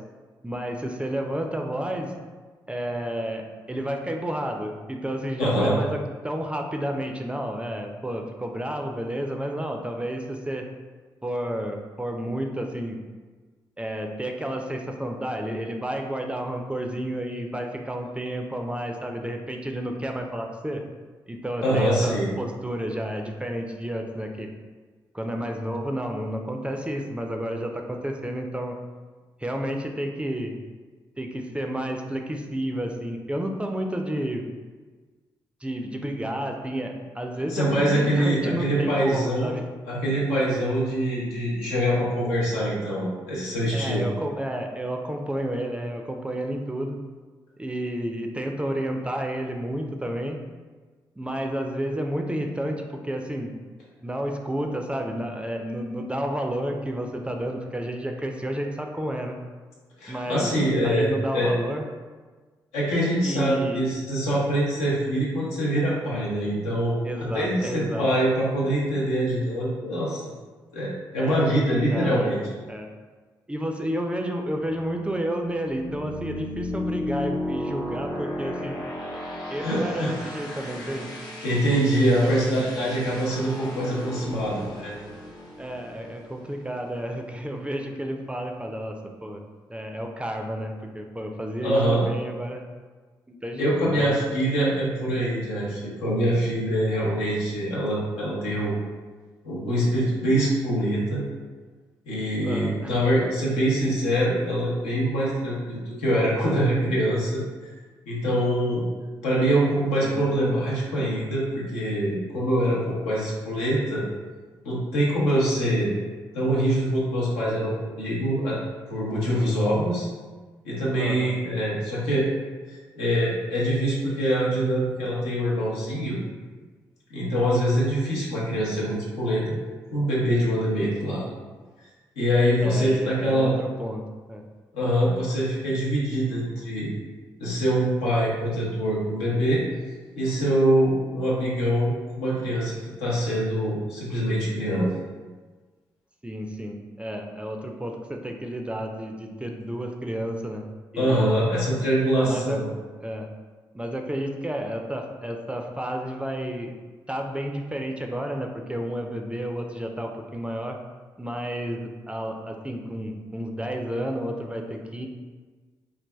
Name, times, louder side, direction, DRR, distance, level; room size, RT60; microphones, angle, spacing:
voice 1, 0.4-2.1 2.7-6.0 6.2-10.6 11.2-13.0 13.8-20.8 21.3-24.5 25.1-28.8 29.4-30.5 31.2-34.4 35.6-39.6 43.7-47.0 47.6-50.4 51.2-53.5 54.0-59.4 60.1-60.6 60.8-61.8 63.2-63.8 67.0-68.1 71.2-72.3 72.7-72.9 73.5-78.8 79.5-81.1 82.1-83.0 85.6-88.9 89.2-89.4 89.7-92.7 93.3-94.1 102.4-102.9 110.0-110.2 121.0-121.3 132.6-134.0 134.3-134.4 146.2-150.6 150.9-151.4 152.2-152.6 153.0-153.3 153.7-156.7 157.1-160.8 161.2-165.1, equal, 10° right, 3 dB, 0.4 m, -31 dB
voice 2, 5.4-5.8 21.6-22.3 37.5-39.6 39.9-44.1 60.0-61.5 62.7-70.3 70.7-72.4 79.6-80.1 81.4-84.9 91.6-92.1 93.6-98.7 99.4-101.2 102.1-107.4 108.1-108.8 109.2-114.0 114.6-115.9 116.3-118.6 118.9-120.1 120.6-122.3 122.9-126.2 127.1-129.4 129.9-131.3 132.2-133.5 134.7-136.9 137.4-139.6 140.1-144.9 151.0-152.7, equal, 85° left, -6 dB, 0.6 m, -24 dB
sound 1, 74.6-87.2, left 1 dB, 50° left, 0.7 m, -35 dB
3.2 x 2.2 x 2.2 m, 1.4 s
hypercardioid pair, 45°, 10 cm